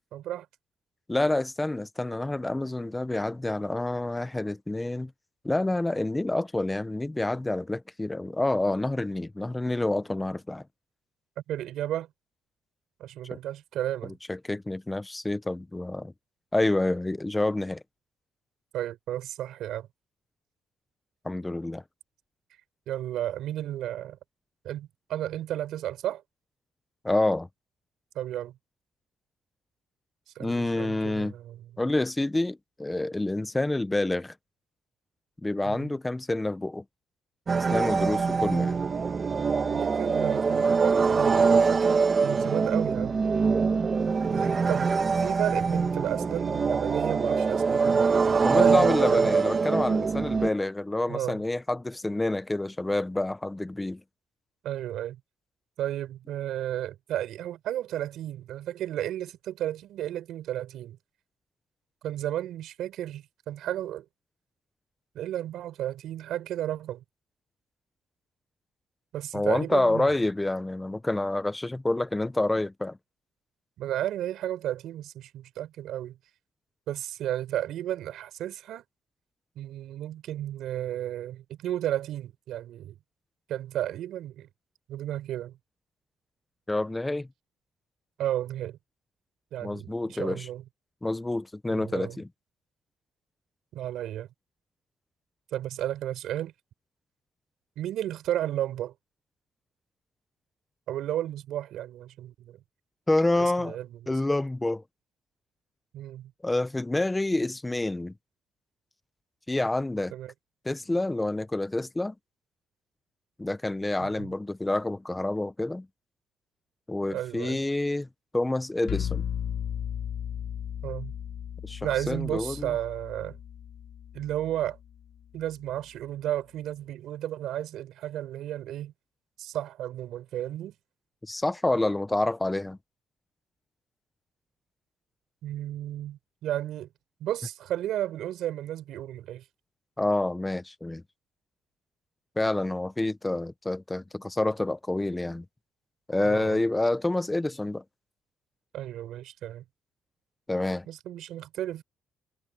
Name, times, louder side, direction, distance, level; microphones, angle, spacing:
voice 1, 0.1-0.5 11.5-12.1 13.0-14.2 18.7-19.9 22.9-24.2 24.6-26.2 28.2-28.5 30.4-31.9 35.6-35.9 39.7-43.2 44.2-44.9 45.2-48.1 48.5-49.4 51.1-51.4 54.6-55.2 55.8-61.0 62.0-64.1 65.1-67.0 69.1-70.1 73.8-76.2 76.9-78.8 79.6-83.0 83.5-84.5 84.9-85.6 88.2-88.8 89.5-90.6 91.7-92.2 93.7-94.3 95.5-96.5 97.8-98.9 100.9-102.6 103.4-104.1 105.9-106.3 110.1-110.3 114.0-114.3 117.1-117.6 120.8-121.1 121.8-123.4 124.1-124.8 125.3-128.9 129.4-130.7 135.4-136.9 137.2-139.4 146.2-146.6 148.7-149.6 150.9-151.8, right 12 dB, 80° right, 5.5 m, -33 dB
voice 2, 1.1-5.1 5.4-10.6 14.0-16.1 16.5-17.8 21.2-21.8 27.0-27.5 30.4-31.3 31.8-34.3 35.4-36.8 37.7-38.8 48.4-54.0 69.3-73.0 86.7-87.3 89.6-90.5 91.0-92.3 103.1-103.8 104.1-104.8 106.4-108.1 109.5-110.1 110.6-112.1 113.4-115.9 116.9-118.1 118.3-119.2 121.6-122.7 131.3-132.8 140.0-141.0 142.4-145.4 146.1-147.8 150.5-150.9, left 2 dB, 15° left, 1.0 m, -28 dB
sound 1, 37.5-50.5, right 5 dB, 40° right, 2.3 m, -24 dB
sound 2, 118.9-124.7, left 9 dB, 65° left, 4.6 m, -35 dB
cardioid pair, 90°, 0 cm